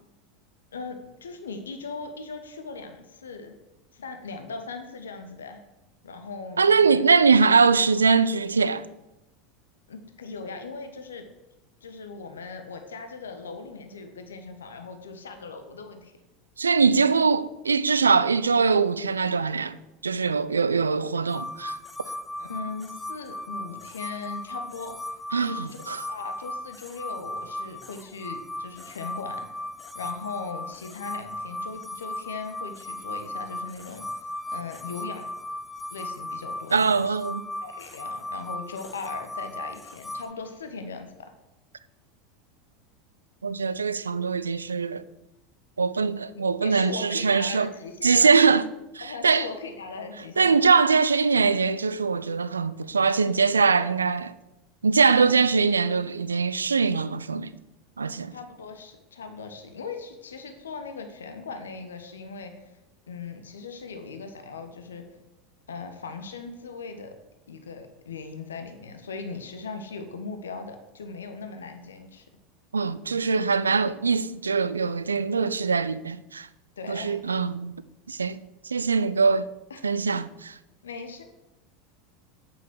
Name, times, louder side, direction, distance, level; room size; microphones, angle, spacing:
voice 1, 0.7-3.6 3.9-5.6 6.0-7.0 9.9-11.3 11.8-16.1 16.8-17.1 22.4-25.7 26.1-29.5 29.9-35.3 35.9-37.2 37.6-41.3 46.3-48.5 49.0-50.6 58.3-62.7 63.1-65.0 65.7-67.1 67.5-72.3 76.8-77.2 79.7-79.9 80.8-81.2, left 4 dB, 70° left, 1.3 m, -39 dB
voice 2, 6.6-8.9 16.6-19.8 20.0-21.8 25.3-26.1 36.7-37.5 43.4-45.0 45.8-47.7 48.0-48.7 49.0-49.5 50.4-54.3 54.8-57.5 58.0-58.3 72.7-76.5 76.9-77.7 78.1-79.5 79.8-80.6, right 5 dB, 80° right, 0.5 m, -22 dB
sound 1, 21.3-40.3, left 1 dB, 15° left, 1.0 m, -37 dB
8.8 x 8.8 x 7.5 m
figure-of-eight pair, 80°, 0 cm